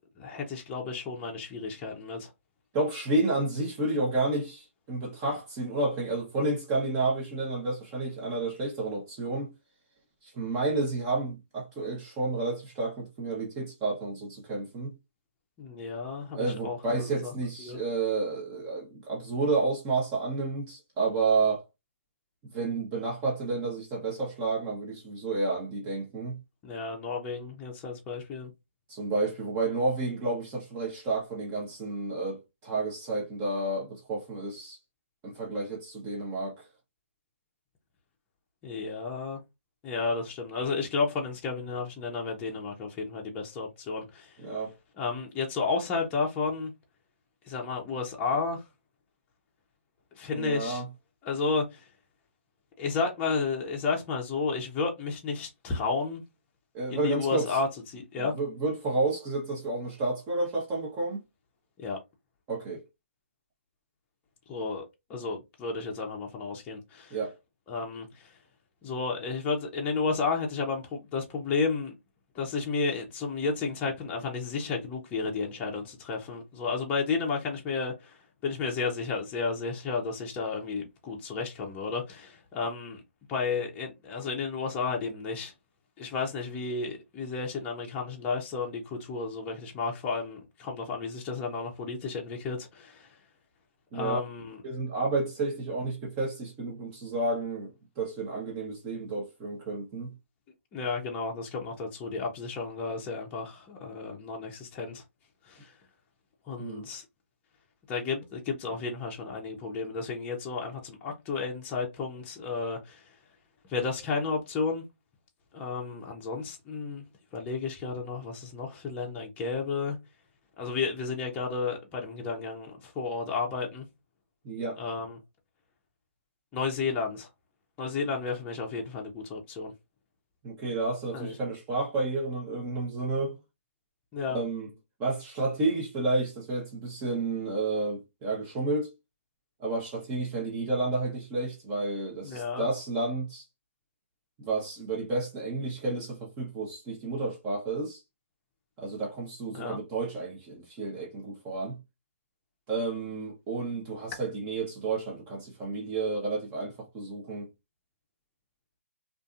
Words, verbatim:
hätte ich, glaube ich, schon meine Schwierigkeiten mit. Ich glaube, Schweden an sich würde ich auch gar nicht in Betracht ziehen, unabhängig. Also von den skandinavischen Ländern wäre es wahrscheinlich einer der schlechteren Optionen. Ich meine, sie haben aktuell schon relativ stark mit Kriminalitätsrate und so zu kämpfen. Ja, habe ich äh, auch. Wobei es jetzt nicht äh, absurde Ausmaße annimmt, aber wenn benachbarte Länder sich da besser schlagen, dann würde ich sowieso eher an die denken. Ja, Norwegen jetzt als Beispiel. Zum Beispiel, wobei Norwegen, glaube ich, dann schon recht stark von den ganzen äh, Tageszeiten da betroffen ist, im Vergleich jetzt zu Dänemark. Ja, ja, das stimmt. Also ich glaube, von den skandinavischen Ländern wäre Dänemark auf jeden Fall die beste Option. Ja. Ähm, jetzt so außerhalb davon, ich sag mal, U S A, finde ja. ich, also ich sag mal, ich sag's mal so, ich würde mich nicht trauen, in die U S A zu ziehen. Ja? Wird vorausgesetzt, dass wir auch eine Staatsbürgerschaft dann bekommen? Ja. Okay. So, also würde ich jetzt einfach mal von ausgehen. Ja. Ähm, so, ich würde, in den U S A hätte ich aber das Problem, dass ich mir zum jetzigen Zeitpunkt einfach nicht sicher genug wäre, die Entscheidung zu treffen. So, also bei Dänemark kann ich mir, bin ich mir sehr sicher, sehr sicher, dass ich da irgendwie gut zurechtkommen würde. Ähm, bei, in, also in den U S A halt eben nicht. Ich weiß nicht, wie, wie sehr ich den amerikanischen Lifestyle und die Kultur so wirklich mag. Vor allem kommt darauf an, wie sich das dann auch noch politisch entwickelt. Ja, ähm, wir sind arbeitstechnisch auch nicht gefestigt genug, um zu sagen, dass wir ein angenehmes Leben dort führen könnten. Ja, genau, das kommt noch dazu. Die Absicherung da ist ja einfach äh, non-existent. Und da gibt es auf jeden Fall schon einige Probleme. Deswegen jetzt so einfach zum aktuellen Zeitpunkt äh, wäre das keine Option. Ähm, ansonsten überlege ich gerade noch, was es noch für Länder gäbe. Also wir, wir sind ja gerade bei dem Gedankengang vor Ort arbeiten. Ja. Ähm, Neuseeland. Neuseeland wäre für mich auf jeden Fall eine gute Option. Okay, da hast du natürlich keine Sprachbarrieren in irgendeinem Sinne. Ja. Ähm, was strategisch vielleicht, das wäre jetzt ein bisschen äh, ja, geschummelt, aber strategisch wären die Niederlande halt nicht schlecht, weil das ja. ist das Land, was über die besten Englischkenntnisse verfügt, wo es nicht die Muttersprache ist. Also da kommst du sogar ja. mit Deutsch eigentlich in vielen Ecken gut voran. Ähm, und du hast halt die Nähe zu Deutschland. Du kannst die Familie relativ einfach besuchen.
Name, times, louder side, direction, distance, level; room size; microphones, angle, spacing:
voice 1, 0.2-2.3 15.6-17.3 17.6-17.8 26.6-28.5 38.6-39.4 39.8-44.4 45.0-46.7 47.5-48.7 50.1-50.8 51.2-51.9 52.8-56.2 56.9-58.3 61.8-62.0 64.5-64.8 65.1-67.2 67.7-68.4 68.8-72.0 72.3-78.2 78.4-83.0 83.3-85.5 86.0-93.2 93.9-94.6 100.7-105.0 105.4-105.7 106.5-107.0 107.9-113.1 113.7-114.8 115.5-117.0 117.3-120.0 120.6-123.8 124.8-125.2 126.5-127.3 127.8-129.7 131.1-131.4 134.1-134.4 142.2-142.7 149.5-149.8, left 4 dB, 20° left, 0.6 m, -32 dB
voice 2, 2.7-9.5 10.2-14.9 16.3-21.6 22.5-26.4 28.9-34.8 35.2-36.7 44.4-44.7 50.3-50.9 56.7-57.6 58.2-61.2 62.5-62.8 67.1-67.4 93.9-94.2 94.6-100.1 106.6-106.9 124.4-124.8 130.4-133.4 134.3-134.7 135.0-138.9 139.6-143.4 144.4-148.0 148.8-151.8 152.7-157.5, right 3 dB, 25° right, 0.8 m, -31 dB
2.5 x 2.5 x 2.4 m
hypercardioid pair, 140°, 7 cm